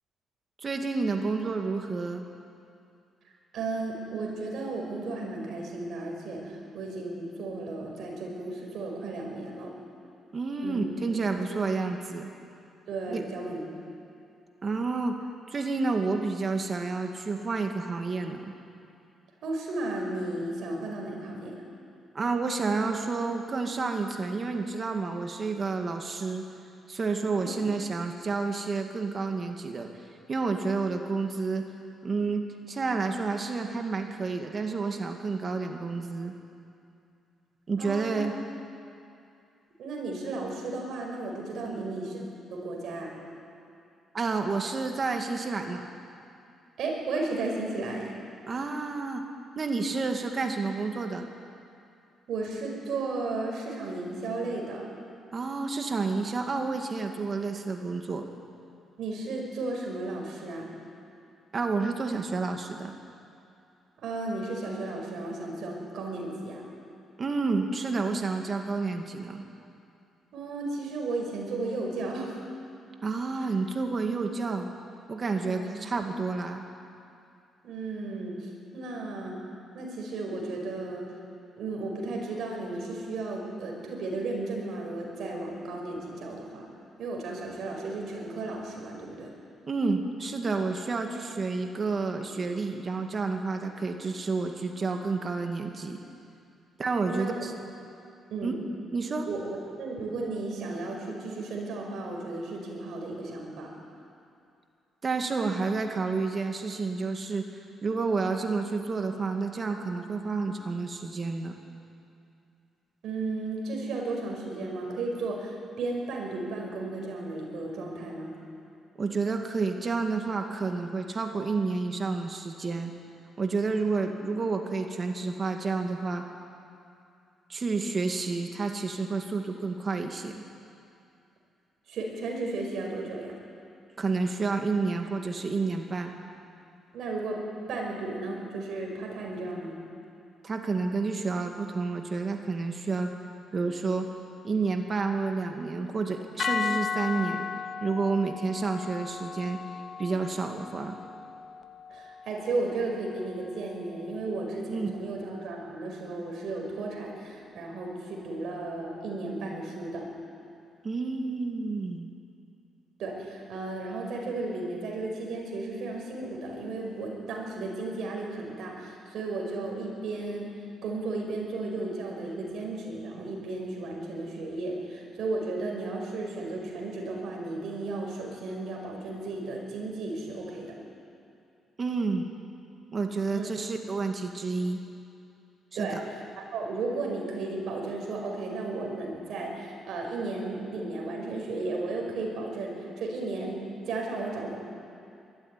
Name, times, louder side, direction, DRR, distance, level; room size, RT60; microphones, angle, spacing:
voice 1, 0.6-2.2 10.3-12.3 13.1-13.2 14.6-15.2 15.5-18.5 22.1-26.5 26.9-29.9 30.3-31.7 32.0-36.3 37.7-38.3 41.6-41.9 44.1-45.9 48.5-49.2 49.6-51.3 55.3-58.3 61.5-63.0 67.2-69.4 73.0-74.7 75.1-76.7 89.7-96.0 96.8-97.5 98.4-98.5 98.9-99.3 105.0-111.5 119.0-122.9 123.4-126.2 127.5-130.4 134.0-136.1 140.4-143.1 143.5-144.1 144.4-147.5 147.8-149.6 150.0-151.0 154.7-155.0 160.8-162.1 181.8-182.3 182.9-184.8 185.8-186.0, right 4 dB, 40° right, 4 dB, 2.1 m, -30 dB
voice 2, 3.5-9.7 10.6-10.9 11.5-11.7 12.9-13.9 19.4-21.5 27.4-27.5 37.8-38.2 39.8-42.2 42.5-43.1 46.8-48.1 52.3-54.9 59.0-60.7 64.0-66.6 70.3-72.4 73.4-73.5 75.4-75.8 77.6-79.4 79.7-81.1 81.6-86.7 87.0-89.3 97.1-97.4 98.3-98.5 99.3-99.5 99.8-103.7 113.0-118.3 131.9-133.4 136.9-137.4 137.7-139.8 151.9-160.1 163.0-180.8 183.3-183.5 185.8-186.0 186.4-194.6, right 2 dB, 70° right, 0 dB, 5.5 m, -34 dB
sound 1, 146.4-154.7, left 6 dB, 50° left, 0.6 m, -36 dB
21.5 x 13.0 x 9.9 m, 2.5 s
cardioid pair, 90°, 0 cm